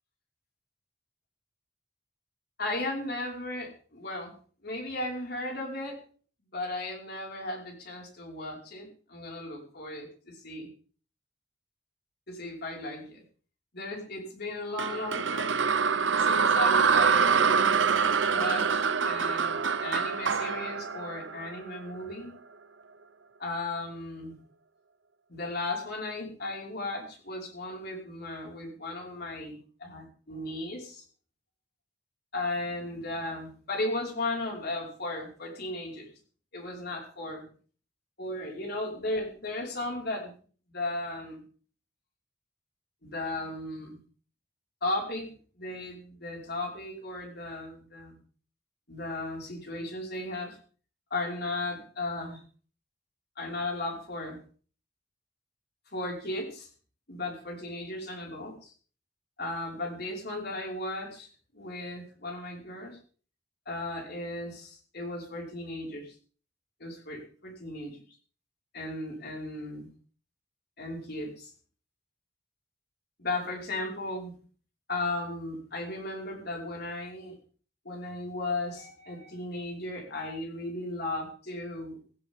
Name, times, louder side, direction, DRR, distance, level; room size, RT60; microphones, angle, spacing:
voice 1, 2.6-4.3 4.6-6.0 6.5-10.7 12.3-13.2 13.7-15.5 16.2-17.7 18.3-22.3 23.4-24.4 25.3-31.0 32.3-36.1 36.5-37.5 38.2-40.3 40.7-41.4 43.0-44.0 44.8-45.3 45.6-48.2 48.9-50.6 51.1-52.4 53.4-54.4 55.9-56.7 57.1-58.7 59.4-61.3 61.5-63.0 63.7-66.1 66.8-68.0 68.7-69.9 70.8-71.5 73.2-74.3 74.9-77.3 77.9-82.0, left 2 dB, 60° left, 0 dB, 5.3 m, -36 dB
sound 1, 14.8-22.0, right 6 dB, 85° right, 0.9 m, -25 dB
16.5 x 15.5 x 3.8 m, 0.41 s
head